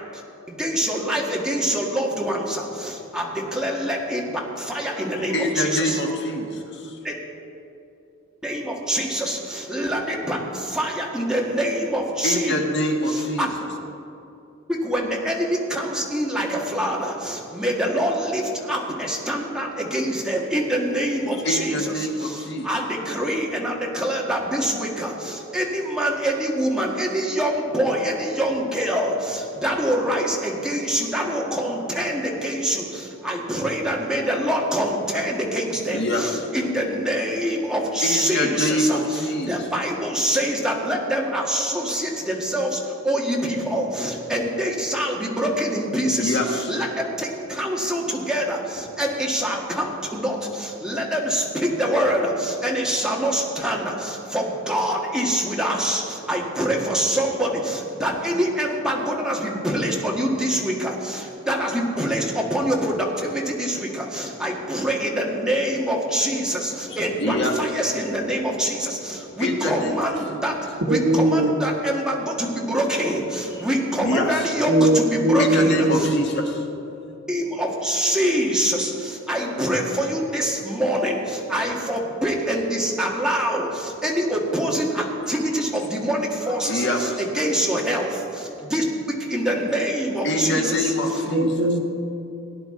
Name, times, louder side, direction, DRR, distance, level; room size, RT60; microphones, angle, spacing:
voice 1, 0.5-6.0 7.0-7.1 8.4-12.6 13.0-13.5 14.7-76.1 77.3-91.3, equal, 5° right, -2 dB, 1.7 m, -25 dB
voice 2, 5.2-7.0 12.2-13.5 21.4-22.7 35.9-36.2 38.0-39.6 46.2-46.7 67.2-67.5 69.4-69.9 70.3-70.4 74.0-74.3 75.4-76.6 86.6-87.2 90.2-91.5, left 1 dB, 60° left, 2 dB, 1.5 m, -25 dB
voice 3, 70.9-71.6 74.7-76.2 91.3-91.8, right 1 dB, 75° right, 3 dB, 1.3 m, -20 dB
18.0 x 10.0 x 3.8 m, 2.8 s
head